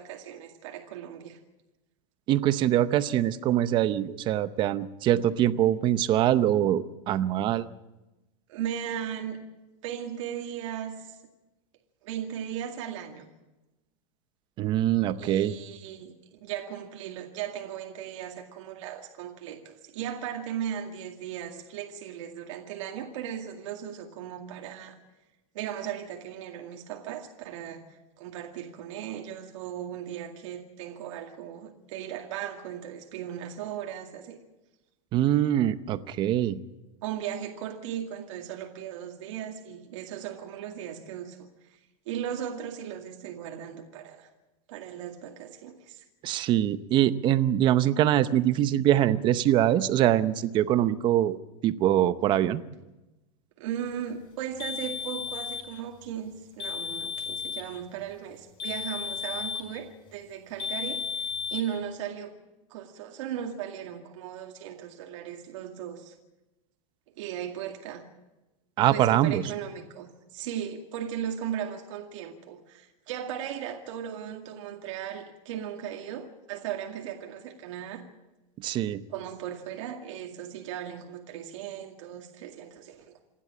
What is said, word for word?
vacaciones para Colombia. Y en cuestión de vacaciones, ¿cómo es ahí? O sea, ¿te dan cierto tiempo mensual o anual? Me dan veinte días, veinte días al año Mm, ok. y ya cumplí, los- ya tengo veinte días acumulados completos. Y aparte me dan diez días flexibles durante el año, pero esos los uso como para, digamos, ahorita que vinieron mis papás, para compartir con ellos o un día que tengo algo de ir al banco, entonces pido unas horas, así. Mm, ok. O un viaje cortico, entonces solo pido dos días y esos son como los días que uso. Y los otros sí los estoy guardando para, para las vacaciones. Sí, y en, digamos en Canadá es muy difícil viajar entre ciudades, o sea, en el sentido económico, tipo por avión. Mm, pues hace poco, hace como quince no, no quince ya vamos para el mes, viajamos a Vancouver desde Calgary y no nos salió costoso, nos valieron como doscientos dólares los dos, ida y vuelta. Ah, Fue para súper ambos. económico. Sí, porque los compramos con tiempo. Ya para ir a Toronto, Montreal, que nunca he ido, hasta ahora empecé a conocer Canadá, Sí. como por fuera, eso sí ya valen como trescientos trescientos cincuenta.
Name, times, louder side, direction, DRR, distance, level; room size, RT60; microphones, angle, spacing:
voice 1, 0.0-1.4 8.5-9.4 9.8-11.2 12.0-13.3 15.2-25.0 25.5-34.4 37.0-41.8 42.1-44.3 44.7-46.0 53.6-62.3 62.7-66.1 67.2-68.1 68.9-78.0 79.1-83.1, right 9 dB, 65° right, 2 dB, 2.2 m, -37 dB
voice 2, 2.3-7.7 14.6-15.5 35.1-36.6 46.2-51.4 51.6-52.6 68.8-69.4 78.6-79.0, right 12 dB, 25° right, 14 dB, 0.7 m, -23 dB
sound 1, 54.6-55.7 56.6-57.7 58.6-59.7 60.6-61.7, left 6 dB, 30° left, 4.5 m, -34 dB
27.5 x 11.5 x 8.6 m, 1.0 s
supercardioid pair, 160°, 17 cm